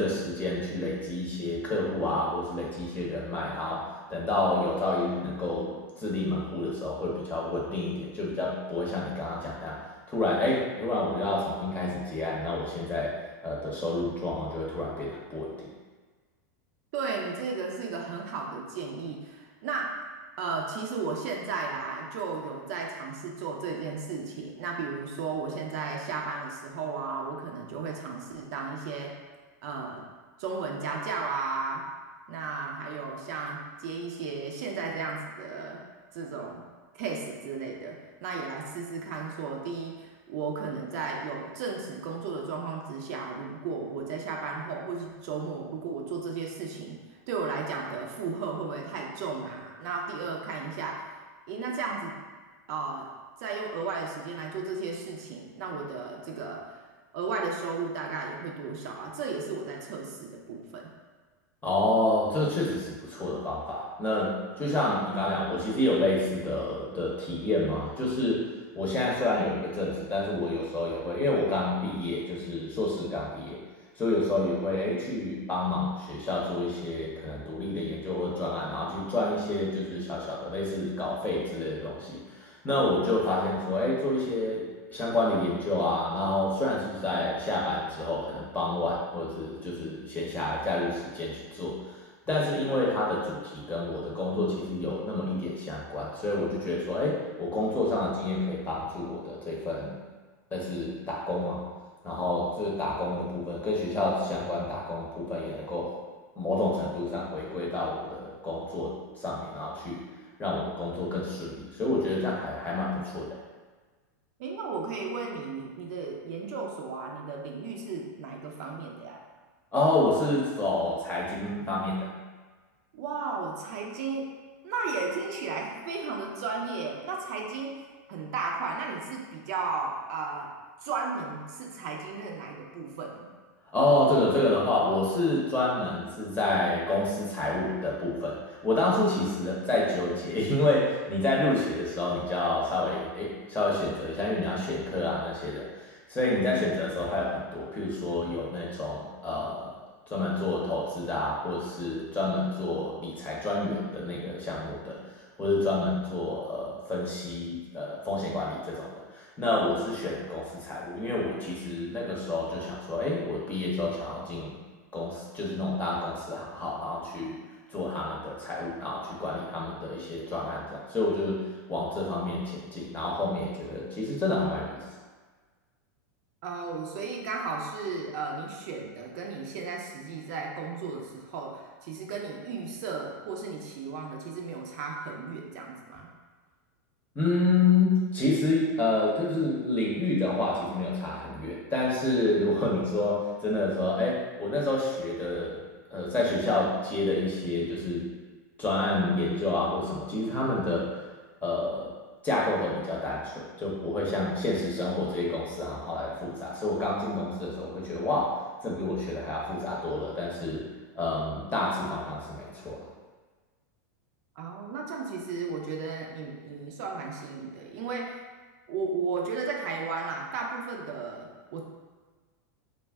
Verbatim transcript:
的时间去累积一些客户啊，或是累积一些人脉，然后等到有朝一日能够自立门户的时候，会比较稳定一点，就比较不会像你刚刚讲那样，突然哎，突然我要重新开始接案，那我现在呃的收入状况就会突然变得不稳定。对，你这个是一个很好的建议。那呃，其实我现在啊就有在尝试做这件事情。那比如说我现在下班的时候啊，我可能就会尝试当一些呃中文家教啊，那还有像接一些现在这样子的这种 case 之类的，那也来试试看说，第一，我可能在有正职工作的状况之下，如果我在下班后或是周末，如果我做这些事情，对我来讲的负荷会不会太重啊？那第二，看一下，咦，那这样子，呃，再用额外的时间来做这些事情，那我的这个额外的收入大概也会多少啊？这也是我在测试的部分。哦，这确实是不错的方法。那就像你刚刚讲，我其实也有类似的的体验嘛，就是我现在虽然有一个正职，但是我有时候也会，因为我刚毕业，就是硕士刚毕业，所以有时候也会去帮忙学校做一些可能独立的研究或专案，然后去赚一些就是小小的类似稿费之类的东西。那我就发现说，哎，做一些相关的研究啊，然后虽然是在下班之后，可能傍晚或者是就是闲暇假日时间去做，但是因为它的主题跟我的工作其实有那么一点相关，所以我就觉得说，哎，我工作上的经验可以帮助我的这份类似打工嘛。然后这个打工的部分跟学校相关打工的部分也能够某种程度上回归到我的工作上面，然后去让我的工作更顺利，所以我觉得这样还还蛮不错的。诶，那我可以问你，你的研究所啊，你的领域是哪一个方面的呀？哦，我是走财经方面的。哇，财经，那也听起来非常的专业。那财经很大块，那你是比较呃。专门是财经的哪一个部分？哦，这个这个的话，我是专门是在公司财务的部分。我当初其实在纠结，因为你在入学的时候，你就要稍微诶稍微选择一下，因为你要选课啊那些的，所以你在选择的时候还有很多，譬如说有那种呃专门做投资的啊，或者是专门做理财专员的那个项目的，或者专门做呃分析呃风险管理这种的。那我是选公司财务，因为我其实那个时候就想说，哎，我毕业之后想要进公司，就是那种大公司行号，然后去做他们的财务，然后去管理他们的一些专案这样，所以我就往这方面前进，然后后面也觉得其实真的还蛮有意思。呃，所以刚好是呃你选的跟你现在实际在工作的时候，其实跟你预设或是你期望的其实没有差很远这样子吗？嗯，其实呃，就是领域的话，其实没有差很远。但是如果你说真的说，哎，我那时候学的，呃，在学校接的一些就是专案研究啊或什么，其实他们的呃架构都比较单纯，就不会像现实生活这些公司行号来复杂。所以我刚进公司的时候，我会觉得哇，这比我学的还要复杂多了。但是，嗯，大致方向是没错。哦，那这样其实我觉得你你算蛮幸运的，因为我我觉得在台湾啊，大部分的我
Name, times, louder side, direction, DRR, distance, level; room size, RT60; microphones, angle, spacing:
voice 1, 0.0-9.8 10.1-15.7 61.6-68.5 68.7-73.6 74.0-92.0 92.3-100.0 100.5-101.6 102.0-106.0 106.4-110.0 110.4-113.4 119.7-122.1 133.7-149.8 150.1-164.6 164.9-167.4 167.7-171.4 171.7-174.8 187.1-195.6 195.9-198.1 198.6-200.9 201.4-201.9 202.2-210.6 211.0-212.9, left 2 dB, 15° left, -5 dB, 0.8 m, -29 dB
voice 2, 16.9-20.0 20.4-29.2 29.6-30.0 30.4-31.9 32.3-35.8 36.1-36.7 36.9-51.1 51.5-52.2 52.7-53.1 53.4-56.8 57.1-60.9 114.4-119.2 122.9-124.4 124.6-130.5 130.8-133.3 176.4-186.1 214.4-218.2 218.7-221.6, right 4 dB, 60° right, 1 dB, 0.4 m, -34 dB
2.4 x 2.1 x 3.4 m, 1.4 s
hypercardioid pair, 110°, 10 cm